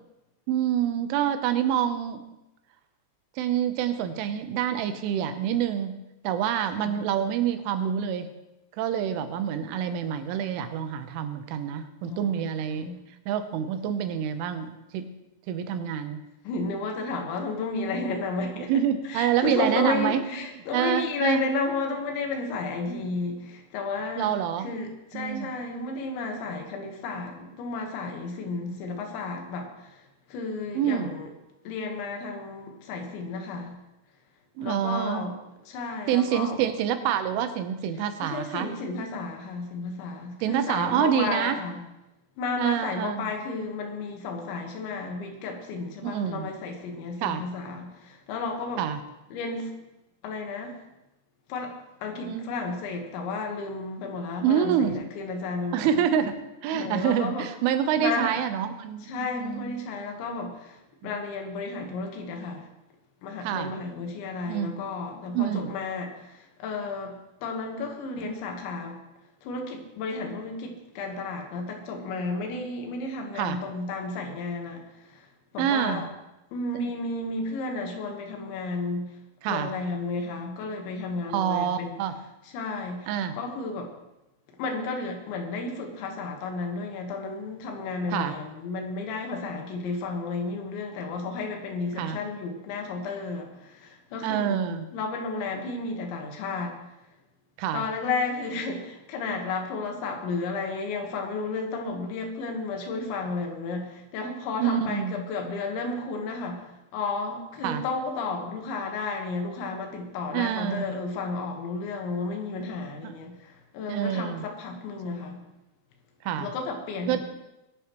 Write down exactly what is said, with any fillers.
อืม ก็ตอนนี้มอง ยัง ยังสนใจด้านไอทีอะนิดหนึ่ง แต่ว่ามัน เราไม่มีความรู้เลย ก็เลยแบบว่าเหมือนอะไรใหม่ ๆ ก็เลยอยากลองหาทำเหมือนกันนะ คุณอ๋ตุ้มมีอะไร อ แล้วของคุณตุ้มเป็นยังไงบ้าง ชี ชีวิตทำงาน? นึกว่าจะถามว่าคุณตุ้มมีอะไรแนะนำไหม เออ แล้วมีอะไรแนะนำไหม? ตุ้เออ มไม่มีอะไรแนะนำ เพราะว่าตุ้มไม่ได้เป็นสายไอที แต่ว่าเราเหรอ? คือ ใชอืม ่ ๆ ตุ้มไม่ได้มาสายคณิตศาสตร์ ตุ้มมาสายศิลป์ ศิลปศาสตร์ แบบ คืออย่างอืม เรียนมาทางสายศิลป์น่ะค่ะ แลอ๋อ ้วก็ ใช่ ศแิลป์ ศล้วกิ็ ลป์ ศิลป์ ศิลปะ หรือว่าศิลป์ ศิลป์ภาษไม่าใช่ศคิละ? ป์ ศิลป์ภาษาค่ะ ศิลป์ภาษา คศิลปือภาษสา าย อ๋อ ม.ปลาย ดีนะ อะค่ะ มา เอมาสาย อ ม.ปลาย ๆ คือมันมี สอง สายใช่ไหม วิทย์กับศิลป์ใช่เปล่า อืม เรามาสายศิลป์ไง คศิ่ละ ป์ภาษา แล้วเราก็แบค่บะ เรียน ส อะไรนะ ฝรั่ง อังกฤษ ฝรั่งเศส แต่ว่าลืมไปหมดแล้ว อืฝรั่งเศสม อะ คืนอาจารย์ไปหมดแล้ว เออ เราก็แบบ ไม่ ไม่ค่อยได้มา ใช้อะเนาะ มัน ใช่ อืม ไม่ค่อยได้ใช้ แล้วก็แบบมาเรียนบริหารธุรกิจอะค่ะ มหา ค่ในมะ หาวิทยาลัย อืม แล้วก็ แต่พอจบอืม มา เอ่อ ตอนนั้นก็คือเรียนสาขาธุรกิจ บริหารธุรกิจการตลาดเนาะ แต่จบมาไม่ได้ ไม่ได้ทำงค่านตระ งตามสายงานอะ แบอา บว่า อืม มี มี มีเพื่อนอะชวนไปทำงานคโร่งแระ มไงคะ ก็เลยไปทำงานอ๋อ โรงแรมเป็น ใช่ อา ก็คือแบบ มันก็เหลือ เหมือนได้ฝึกภาษาตอนนั้นด้วยไง ตอนนั้นทำงานคใ่หม่ ะ ๆ มันไม่ได้ภาษาอังกฤษเลย ฟังอะไรไม่รู้เรื่อง แต่ว่าเขาให้ไปเป็น รีเซค่ปชันะ อยู่หน้าเคาน์เตอร์อะ ก็เคือ แลออ ้วเป็นโรงแรมที่มีแต่ต่างชาติ ค่ตอนะ แรก ๆ คือ ขนาดรับโทรศัพท์ หรืออะไรเงี้ย ยังฟังไม่รู้เรื่อง ต้องแบบเรียกเพื่อนมาช่วยฟัง อะไรแบบเนี้ย แต่พออืทำไปเม กือบ ๆ เดือนเริ่มคุ้นน่ะค่ะ อ๋อ คคื่อโต้ะ ตอบลูกค้าได้ อะไรเงี้ย ลูกค้ามาติดต่อหน้าเคาน์เตอร์ เออ ฟังออกรู้เรื่อง ไม่มีปัญหา อะไรเงี้ย เออ เก็ทำสัออ กพักหนึ่งอะค่ะ ค่ะ แล้วก็แบบเปลี่ยน ก็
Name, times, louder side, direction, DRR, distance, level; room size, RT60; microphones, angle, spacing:
voice 1, 0.5-2.2 3.4-8.3 8.8-12.9 13.3-15.1 15.5-16.2 18.6-20.2 20.7-21.5 24.2-24.7 25.1-25.5 30.7-31.1 34.6-35.3 36.1-38.7 40.4-41.6 42.6-43.3 46.0-46.5 47.2-47.4 48.8-49.0 52.3-52.5 54.4-55.0 55.7-56.4 56.6-59.7 61.0-61.1 63.4-63.7 64.5-64.7 65.3-65.7 73.4-73.6 75.6-76.0 79.4-79.7 81.3-82.1 83.1-83.4 88.1-88.3 92.0-92.2 94.2-94.9 97.6-97.8 104.6-105.2 107.6-107.8 110.3-110.8 113.0-113.1 113.9-114.4 116.2-116.5 117.1-117.2, right 9 dB, 85° right, 9 dB, 3.4 m, -27 dB
voice 2, 12.1-13.0 16.4-18.7 19.1-24.3 24.6-31.3 31.7-33.8 34.6-35.3 35.6-36.6 38.2-41.8 42.4-48.9 49.3-49.8 50.2-50.8 51.5-56.0 56.7-57.5 58.0-58.3 59.0-62.7 63.2-69.0 69.4-76.1 76.5-79.2 79.5-82.0 82.4-83.9 84.6-94.6 94.9-96.8 97.7-115.4 116.3-117.2, left 3 dB, 75° left, 3 dB, 3.6 m, -32 dB
21.5 x 11.0 x 3.1 m, 0.96 s
omnidirectional pair, 5.5 m